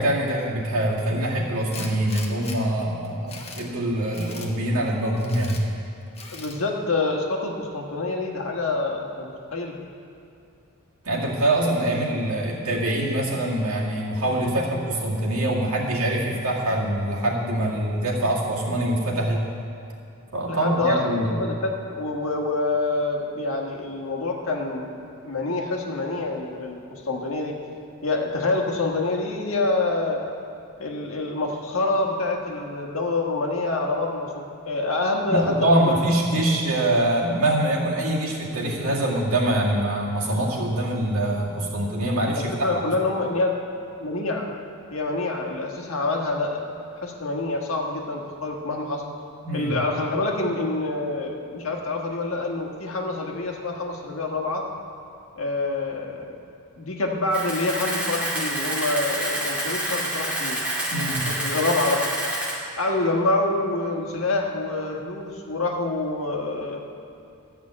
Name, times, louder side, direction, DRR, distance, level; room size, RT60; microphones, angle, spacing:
voice 1, 0.0-5.7 11.0-19.4 20.3-21.3 35.2-42.7 49.4-49.7 60.9-61.3, right 1 dB, 85° right, -4 dB, 2.2 m, -24 dB
Tools, 1.7-2.6 3.0-3.7 4.1-4.5 5.2-5.6 6.1-6.6, left 4 dB, 30° left, 1.1 m, -39 dB
voice 2, 6.3-9.8 20.5-24.9 25.2-27.6 28.0-30.2 30.8-36.1 42.3-43.5 44.0-44.5 44.9-49.0 49.5-54.6 55.4-56.3 56.8-60.6 61.3-62.1 62.8-66.8, left 2 dB, 70° left, 1 dB, 1.5 m, -26 dB
Camera, 57.3-62.5, right 1 dB, 5° right, 2.5 m, -28 dB
12.5 x 6.0 x 8.5 m, 2.6 s
head